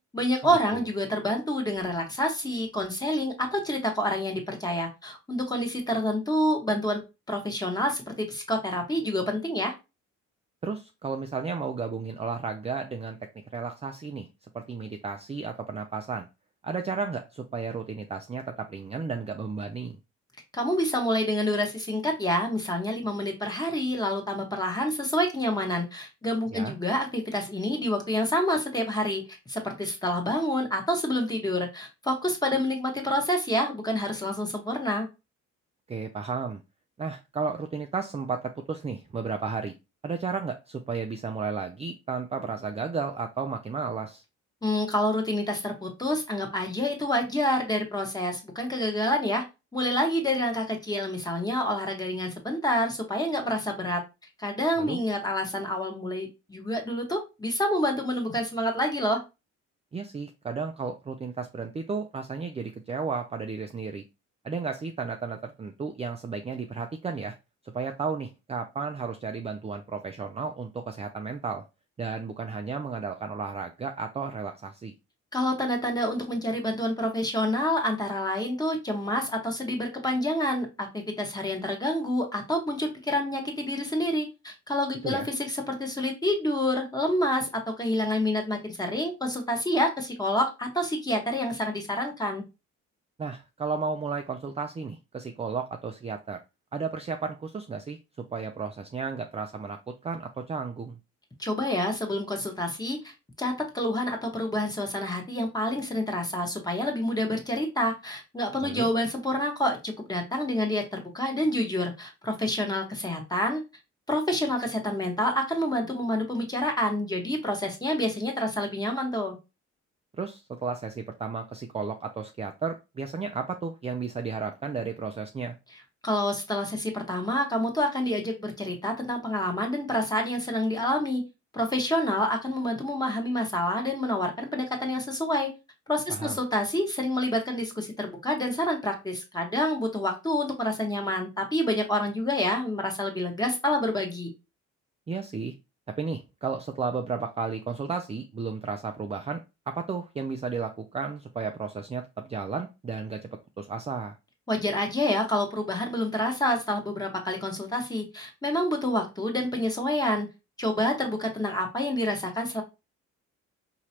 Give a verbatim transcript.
Banyak orang Gitu. juga terbantu dengan relaksasi, konseling, atau cerita ke orang yang dipercaya. Untuk kondisi tertentu, bantuan profesional seperti psikoterapi juga penting ya. Terus kalau misalnya mau gabungin olahraga dengan teknik relaksasi nih, seperti meditasi atau pernapasan, ada cara nggak supaya rutinitasnya tetap ringan dan nggak membebani? Kamu bisa mulai dengan durasi singkat ya, misalnya lima menit per hari, lalu tambah perlahan sesuai kenyamanan. Gabungkan Ya. juga aktivitas ini di waktu yang sama setiap hari, seperti setelah bangun atau sebelum tidur. Fokus pada menikmati proses ya, bukan harus langsung sempurna. Oke, paham. Nah, kalau rutinitas sempat terputus nih beberapa hari, ada cara nggak supaya bisa mulai lagi tanpa merasa gagal atau makin malas? Hmm, kalau rutinitas terputus, anggap aja itu wajar dari proses, bukan kegagalan ya. Mulai lagi dari langkah kecil, misalnya olahraga ringan sebentar supaya nggak merasa berat. Kadang Lalu? mengingat alasan awal mulai juga dulu tuh bisa membantu menumbuhkan semangat lagi loh. Iya sih, kadang kalau rutinitas berhenti tuh rasanya jadi kecewa pada diri sendiri. Ada nggak sih tanda-tanda tertentu yang sebaiknya diperhatikan ya, supaya tahu nih kapan harus cari bantuan profesional untuk kesehatan mental, dan bukan hanya mengandalkan olahraga atau relaksasi. Kalau tanda-tanda untuk mencari bantuan profesional antara lain tuh cemas atau sedih berkepanjangan, aktivitas harian terganggu, atau muncul pikiran menyakiti diri sendiri. Kalau Itu gejala ya. fisik seperti sulit tidur, lemas, atau kehilangan minat makin sering, konsultasi ya ke psikolog atau psikiater yang sangat disarankan. Nah, kalau mau mulai konsultasi nih ke psikolog atau psikiater, ada persiapan khusus nggak sih supaya prosesnya nggak terasa menakutkan atau canggung? Coba ya sebelum konsultasi, catat keluhan atau perubahan suasana hati yang paling sering terasa supaya lebih mudah bercerita. Nggak perlu Baik. jawaban sempurna kok, cukup datang dengan niat terbuka dan jujur. Profesional kesehatan, profesional kesehatan mental akan membantu memandu pembicaraan, jadi prosesnya biasanya terasa lebih nyaman tuh. Terus setelah sesi pertama ke psikolog atau psikiater, biasanya apa tuh yang bisa diharapkan dari prosesnya? Kalau setelah sesi pertama, kamu tuh akan diajak bercerita tentang pengalaman dan perasaan yang sedang dialami. Profesional akan membantu memahami masalah dan menawarkan pendekatan yang sesuai. Proses Paham. konsultasi sering melibatkan diskusi terbuka dan saran praktis. Kadang butuh waktu untuk merasa nyaman, tapi banyak orang juga ya merasa lebih lega setelah berbagi. Iya sih. Tapi nih, kalau setelah beberapa kali konsultasi belum terasa perubahan, apa tuh yang bisa dilakukan supaya prosesnya tetap jalan dan gak cepat putus asa? Wajar aja ya kalau perubahan belum terasa setelah beberapa kali konsultasi. Memang butuh waktu dan penyesuaian. Coba terbuka tentang apa yang dirasakan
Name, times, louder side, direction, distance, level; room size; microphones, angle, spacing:
voice 1, 0.1-7.0 7.3-9.7 20.5-35.1 44.6-49.4 49.7-54.0 54.4-59.2 75.3-92.4 101.4-113.6 114.1-119.3 126.0-131.2 131.5-135.5 135.9-144.3 154.5-160.3 160.6-162.6, left 1 dB, 15° left, 1.3 m, -28 dB
voice 2, 10.6-14.3 14.5-16.3 16.6-20.0 26.5-26.7 35.9-36.6 37.0-39.7 40.0-44.2 54.8-55.0 59.9-64.0 64.4-67.3 67.7-71.6 72.0-74.9 85.0-85.3 93.2-96.4 96.7-98.0 98.3-101.0 108.6-108.9 120.1-125.6 136.1-136.4 145.1-145.5 146.0-153.3 153.6-154.2, right 5 dB, 20° right, 0.4 m, -33 dB
4.6 x 3.0 x 2.8 m
cardioid pair, 90°, 30 cm